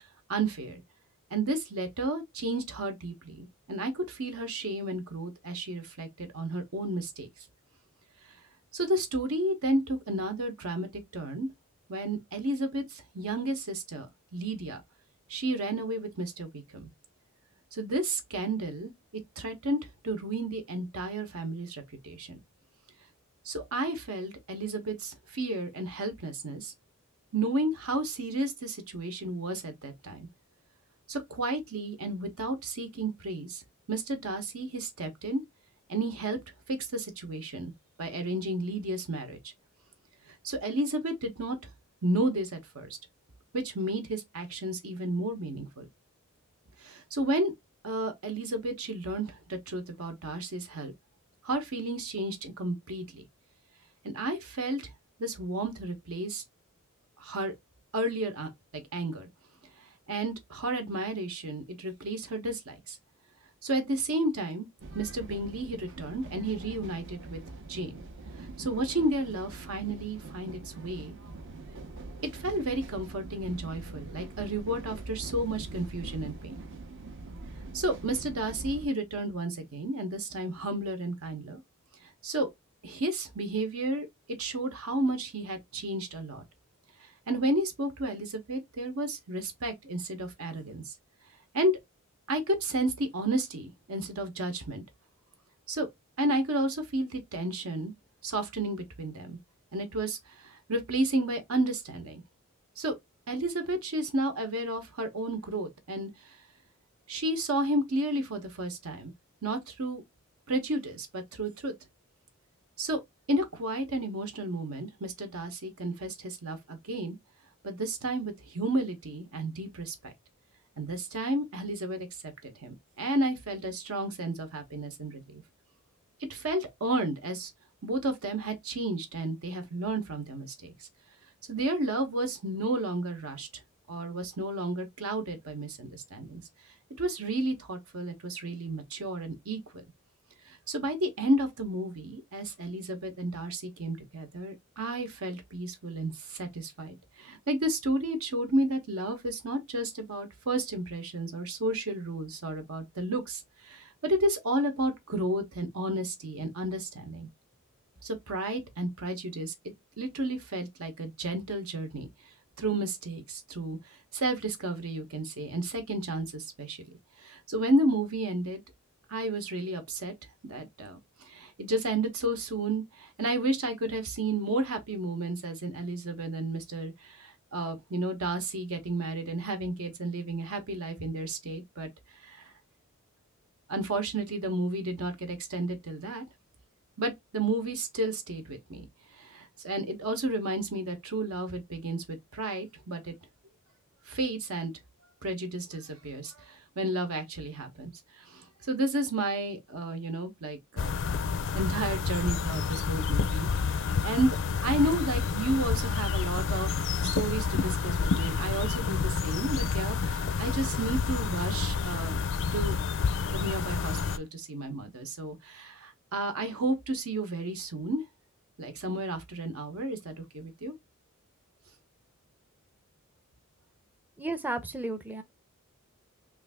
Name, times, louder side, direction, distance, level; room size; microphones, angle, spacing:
voice 1, 0.3-0.8 1.3-7.3 8.7-11.5 11.9-14.1 14.3-14.8 15.3-16.9 17.7-18.9 19.4-19.8 20.0-22.4 23.4-26.7 27.3-30.3 31.1-33.6 33.9-35.4 35.9-36.4 36.7-37.7 38.0-39.5 40.3-41.6 42.0-43.0 43.5-45.8 46.8-47.5 47.8-50.9 51.4-53.2 54.0-54.9 55.2-56.4 57.2-57.5 57.9-59.3 60.1-63.0 63.6-64.7 64.9-67.4 67.7-67.9 68.6-71.2 72.3-76.6 77.7-81.6 82.2-82.5 82.8-84.1 84.4-86.4 87.3-90.9 91.5-91.7 92.3-94.8 95.7-95.9 96.2-97.9 98.2-99.4 99.7-102.2 102.8-102.9 103.3-106.1 107.1-109.1 109.4-110.0 110.5-111.7 112.8-113.0 113.3-117.2 117.6-120.1 120.8-125.4 126.3-127.5 127.8-130.7 131.5-133.5 133.9-136.4 137.0-139.8 140.5-157.3 158.0-159.5 160.0-162.1 162.6-166.9 167.2-168.6 169.1-170.1 170.4-181.9 182.2-182.5 183.7-186.3 187.0-188.8 189.2-193.1 194.1-194.7 195.2-200.9 201.5-204.4 204.6-206.7 207.0-212.2 212.5-212.8 213.3-218.0 218.6-220.7, right 1 dB, 75° right, 1.0 m, -32 dB
sound 1, 64.8-78.9, right 2 dB, 55° right, 0.6 m, -43 dB
sound 2, 200.8-214.2, left 5 dB, 60° left, 0.4 m, -29 dB
voice 2, 224.2-225.2, right 2 dB, 10° right, 0.5 m, -33 dB
3.2 x 2.5 x 3.3 m
head